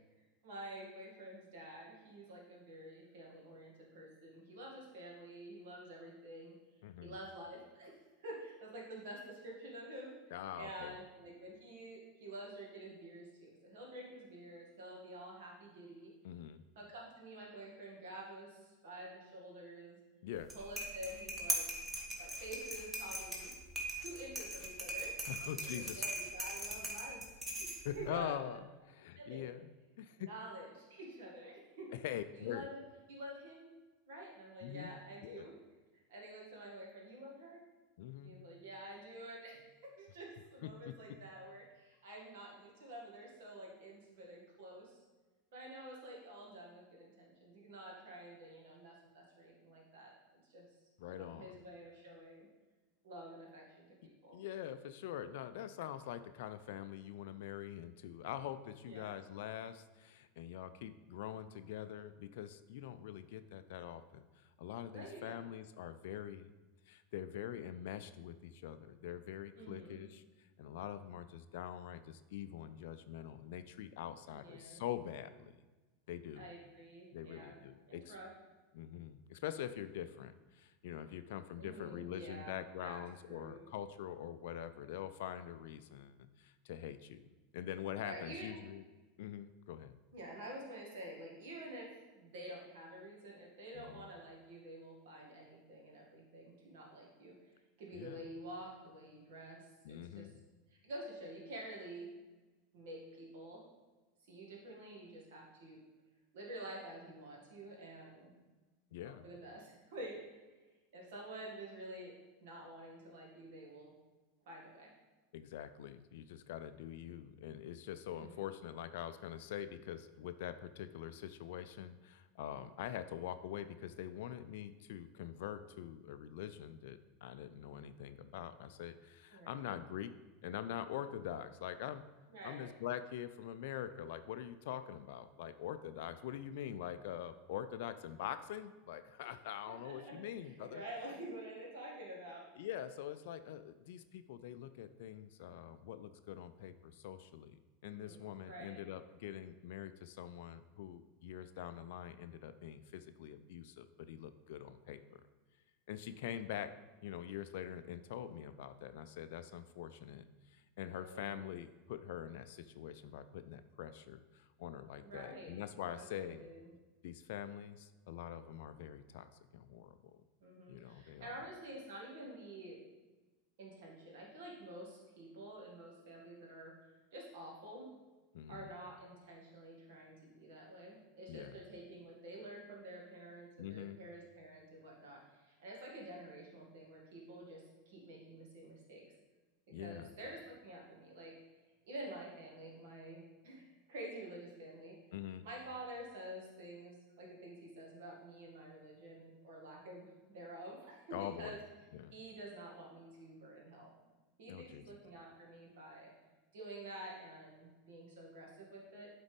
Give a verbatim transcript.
My boyfriend's dad, he's, like, a very family-oriented person. He loves his family, he loves everything, he Mhm. loves life. That's, like, the best description of him, Ah, okay. and, like, when he he loves drinking his beers too, so he'll drink his beers, he'll be all happy giddy. Mhm. He'll come to me, my boyfriend, grab us by the shoulders, Yeah. pull us in, he's like our faces is probably two inches from each other, Oh, and he's Jesus. like, "You gotta love life." We gotta Oh, live it, yeah. acknowledge each other. Hey, "Do you word. love you love him, right?" And I'm like, Mhm. "Yeah, I Yeah. do." And he looks at my boyfriend, "You love her?" Mhm. He's like, "Yeah, I do," and it's just moments like that where I'm not used to that, but they're so, like, intimate and close. But I know it's, like, all done with good intentions. He's not trying to, you know, mess with us or anything like that. It's just Right his on. way of showing love and affection to Y people. yeah, for sure. No, that sounds like the kind of family you wanna marry into. I hope that you Yeah. guys last and y'all keep growing together because you don't really get that that often. A lot of these Right. families are very they're very enmeshed with each other. They're very Mhm. cliquish, and a lot of them are just downright just evil and judgmental, and they treat outsiders Yeah. so badly. They I do. agree. They really Yeah. do. It's Ex rough. Mhm. Especially if you're different. You know, if you come from different Mhm. religion Yeah, that's backgrounds or true. cultural or whatever, they'll find a reason to hate you. And then what Yeah, happens even usually Mhm. Go ahead. Yeah, and I was gonna say, like, even if they don't have a reason, if they don't Mhm. wanna like you, they will find anything and everything to not like you. It could be the Yeah. way you walk, the way you dress. It's Mhm. just it goes to show you can't really make people see you differently. You just have to live your life as you want to and hope Yeah. for the best. Like, if someone is really not wanting to like you, they will find a way. Exactly. You just gotta do you, and it's just so Mhm. unfortunate, like I was gonna say, because with that particular situation, um, I had to walk away because they wanted me to convert to a religion that I didn't know anything about. I said, "I'm Right. not Greek and I'm not Orthodox. Like, I'm I'm this Right. black kid from America. Like, what are you talking about? Like, Orthodox? What do you mean? Like, uh, Orthodox in boxing? Like, I don't know what you mean, brother." Right, like, what are they talking about? Yeah, so it's like, uh, these people, they look at things, uh, what looks good on paper socially, and this Mhm. woman Right. ended up getting married to someone who years down the line ended up being physically abusive, but he looked good on paper. And she came back, you know, years later and told me about that, and I said, "That's unfortunate." And her Yeah. family put her in that situation by putting that pressure on her like that, and Right, that's why I say exactly. these families, a lot of them are very toxic and horrible. Mhm. You know, they And are. honestly, it's not even the intention. I feel like most people in most families that are just awful are Mhm. not intentionally trying to be that way. It's just Yeah. they're taking what they learned from their parents and their Mhm. parents' parents and whatnot. And it's like a generational thing where people just keep making the same mistakes Yeah. because they're just looking out for me. Like, even my family, my crazy religious family, Mhm. my father says things like the things he says about me and my religion or lack of thereof Oh, boy. because Yeah. he does not want me to burn in hell. He Oh, thinks he's Jesus. looking out for me by doing that and being so aggressive with it.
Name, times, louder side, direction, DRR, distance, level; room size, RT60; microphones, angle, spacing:
voice 1, 0.4-6.6 7.0-7.9 8.2-10.1 10.5-16.1 16.8-20.0 20.5-21.7 22.2-23.5 24.0-25.1 25.6-28.6 29.1-29.5 30.1-31.9 32.3-32.8 33.1-33.7 34.1-35.5 36.1-37.6 38.2-44.9 45.5-50.7 51.1-52.5 53.0-54.4 58.8-59.2 64.9-65.5 69.6-70.0 74.3-74.8 76.4-78.3 81.6-83.0 83.3-83.6 88.0-88.6 90.1-97.5 97.8-100.3 100.7-102.2 102.7-103.6 104.3-105.8 106.3-108.3 109.0-110.4 110.9-112.1 112.4-113.9 114.5-114.9 118.1-118.4 129.3-129.6 132.3-132.7 139.2-139.3 139.7-142.5 147.8-148.8 160.9-161.4 165.0-166.7 170.4-172.8 173.6-176.7 177.1-177.9 178.5-189.0 189.7-191.3 191.8-195.0 195.4-201.6 202.1-203.9 204.4-206.1 206.5-209.1, right 1 dB, 60° right, -2 dB, 2.0 m, -49 dB
voice 2, 6.8-7.2 10.3-11.0 16.2-16.6 20.2-20.5 25.3-26.0 27.8-28.6 28.9-29.7 30.0-30.3 31.9-32.7 34.6-34.9 35.2-35.4 38.0-38.4 40.6-41.2 51.0-51.6 54.3-64.3 64.6-66.5 66.9-70.2 70.6-75.6 76.1-76.5 77.1-78.1 78.7-87.3 87.5-88.8 89.2-90.0 93.7-94.1 97.9-98.2 99.8-100.4 108.9-109.2 115.3-130.1 130.4-132.0 132.4-140.8 142.6-155.0 155.9-156.7 157.0-166.5 167.0-170.2 170.7-171.3 178.3-178.7 181.3-181.6 183.6-184.0 189.7-190.1 195.1-195.4 201.1-201.5 201.9-202.1 204.5-204.8, left 11 dB, 60° left, 12 dB, 0.4 m, -44 dB
sound 1, 20.4-28.1, right 1 dB, 15° right, 1.5 m, -41 dB
12.0 x 4.1 x 3.4 m, 1.2 s
figure-of-eight pair, 85°, 0 cm